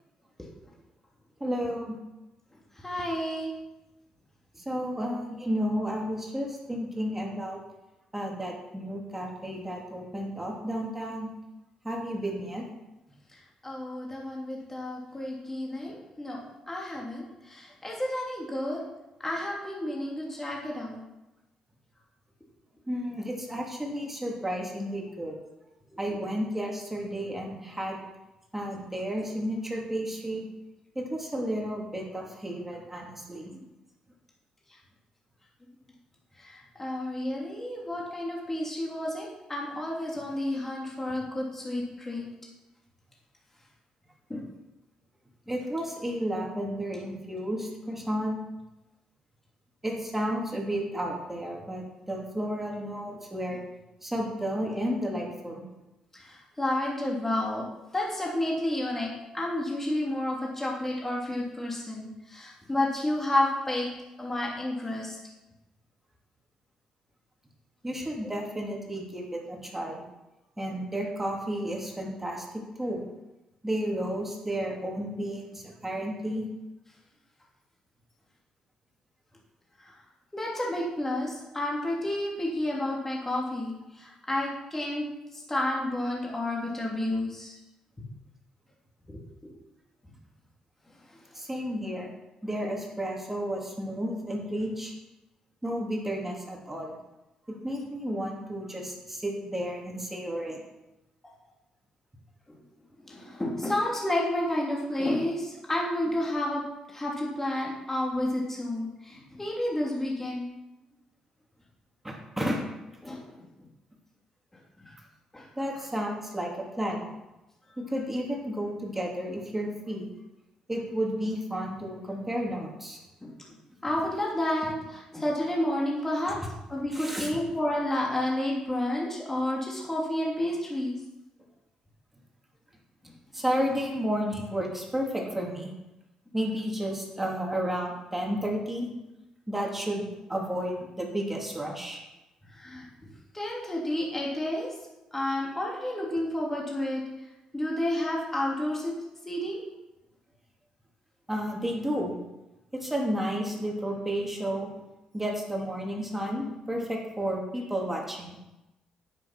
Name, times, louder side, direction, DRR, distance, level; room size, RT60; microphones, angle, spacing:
voice 1, 1.4-1.9 4.7-7.6 8.1-11.3 11.8-12.7 22.9-25.3 26.0-28.0 28.5-30.5 30.9-33.5 45.5-48.4 49.8-53.6 54.0-55.6 67.8-70.0 70.6-73.0 73.6-76.4 91.3-92.1 92.4-94.9 95.6-97.0 97.6-100.6 112.0-112.6 115.6-117.1 117.8-120.1 120.7-123.0 126.9-127.3 133.3-135.7 136.3-138.9 139.5-140.0 140.3-142.0 151.3-152.1 152.7-154.7 155.1-158.4, equal, 10° right, -1 dB, 2.7 m, -32 dB
voice 2, 2.8-3.5 13.6-16.4 16.7-18.8 19.2-21.0 33.5-33.6 36.4-42.3 44.3-44.4 56.1-57.7 57.9-63.9 64.2-65.2 79.8-79.9 80.3-85.1 85.3-87.5 89.4-89.5 101.2-101.3 103.1-106.6 106.9-110.5 113.0-113.2 114.8-114.9 115.3-115.5 123.2-123.3 123.8-126.4 126.7-131.0 142.5-142.9 143.3-144.7 145.1-147.0 147.5-148.9 149.3-149.6, left 1 dB, 15° left, -3 dB, 2.9 m, -30 dB
9.2 x 7.9 x 5.9 m, 0.97 s
cardioid pair, 85°, 2 cm